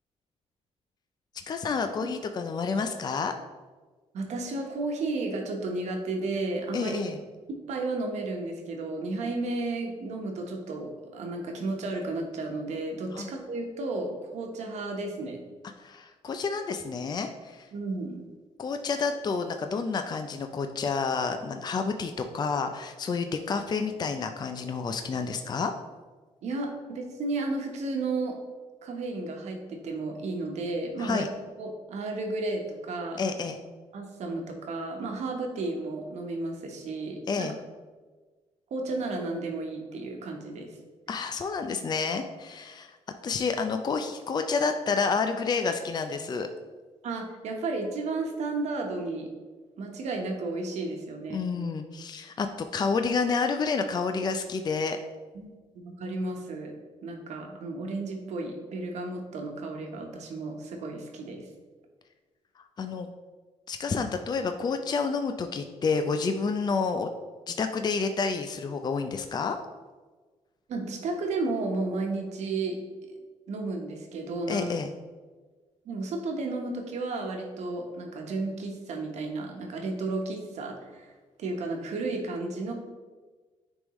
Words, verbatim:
ちかさんはコーヒーとか飲まれますか？私はコーヒーがちょっと苦手で、あんえまりえ、え一杯は飲めるんですけど、二杯目飲むとちょっと、あ、なんか気持ち悪くなっちゃうので、どっちかというと紅茶派ですね。あ、紅茶なんですね。うん。紅茶だと、なんかどんな感じの紅茶、なんかハーブティーとか、そういうデカフェみたいな感じの方がお好きなんですか？いや、別にあの普通のカフェインが入っててもいいので、まあ割はい。とアールグレイとか、ええ、アッサムとか、まあハーブティーも飲みますし、なんかええ。紅茶なら何でもいいっていう感じです。あ、そうなんですね。私、あの、コーヒー、紅茶だったらアールグレイが好きなんです。あ、やっぱり一番スタンダードに間違いなく美味しいですようね。ん。あと、香りがね、アールグレイの香りが好きで、わかります。なんか、あの、オレンジっぽいベルガモットの香りが私もすごい好きです。あの、ちかさん、例えば紅茶を飲むときって、ご自分の自宅で入れたりする方が多いんですか？まあ、自宅でももう毎日飲むんですけど、ええ、えなん、え。でも外で飲むときは割となんか純喫茶みたいな、なんかレトロ喫茶っていうかなんか古い感じの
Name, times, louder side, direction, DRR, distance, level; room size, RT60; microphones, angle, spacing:
voice 1, 1.5-3.3 6.7-7.2 13.1-13.3 15.8-17.7 18.6-25.7 31.0-31.3 33.2-33.6 37.3-37.6 41.1-43.0 43.2-46.5 51.3-52.5 52.7-55.0 62.8-63.1 63.7-67.1 67.5-69.6 74.5-74.9, left 5 dB, 35° left, 6 dB, 0.5 m, -29 dB
voice 2, 4.1-7.0 7.7-15.4 17.7-18.2 26.4-28.3 28.8-31.3 31.6-33.3 33.9-37.5 38.7-40.8 47.0-49.3 49.8-51.4 55.3-56.7 57.0-61.5 70.7-72.8 73.5-74.8 75.8-82.7, right 2 dB, 75° right, 2 dB, 1.1 m, -33 dB
9.4 x 3.6 x 3.1 m, 1.4 s
cardioid pair, 85°, 12 cm